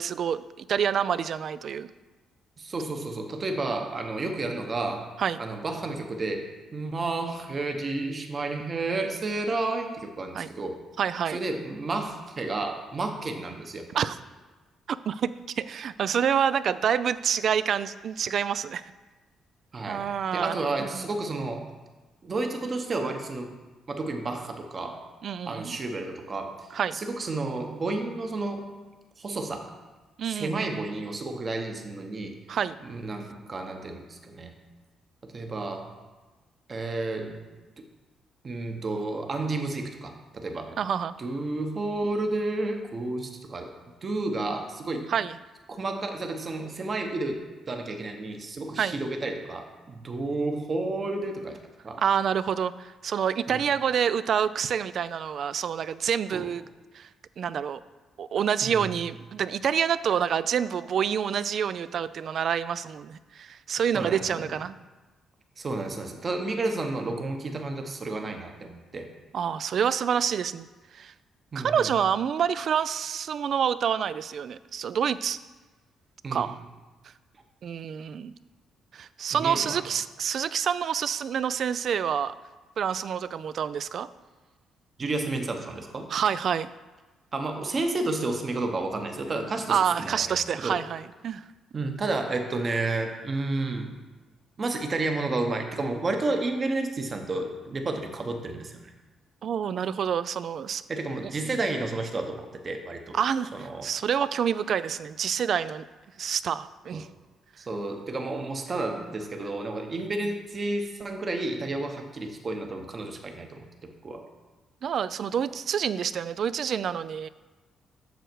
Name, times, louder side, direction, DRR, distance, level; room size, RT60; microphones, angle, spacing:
voice 1, 0.0-1.9 5.2-5.4 10.3-10.5 11.0-11.4 14.0-14.2 14.9-18.8 19.9-20.5 20.8-21.0 25.2-25.8 26.7-27.0 30.2-30.7 32.5-32.8 40.8-41.1 45.1-45.4 48.8-49.0 52.0-56.6 56.9-57.1 57.4-57.8 58.2-64.8 69.3-70.7 70.9-71.1 71.6-75.4 76.3-76.6 77.6-78.3 78.9-82.3 82.8-84.1 86.1-86.7 89.7-91.4 99.4-100.8 103.1-105.8 106.2-107.1 114.8-117.3, right 8 dB, 60° right, 15 dB, 0.3 m, -27 dB
voice 2, 2.6-10.8 11.3-14.0 19.7-21.7 22.2-23.6 23.9-25.1 25.5-28.7 29.2-29.7 30.2-32.4 32.8-34.5 35.2-36.0 36.7-37.4 38.4-40.8 41.2-43.7 44.0-45.1 45.7-47.3 47.7-51.6 51.8-52.0 53.5-53.6 56.3-56.5 58.6-58.9 63.9-64.5 65.6-69.1 71.5-71.9 76.2-76.5 79.3-79.8 85.0-86.1 87.3-90.7 91.7-94.0 94.6-98.9 100.9-103.2 103.5-103.9 106.9-107.0 107.6-114.3, right 2 dB, 40° right, 4 dB, 1.1 m, -31 dB
7.9 x 6.4 x 4.6 m, 1.2 s
cardioid pair, 90°, 0 cm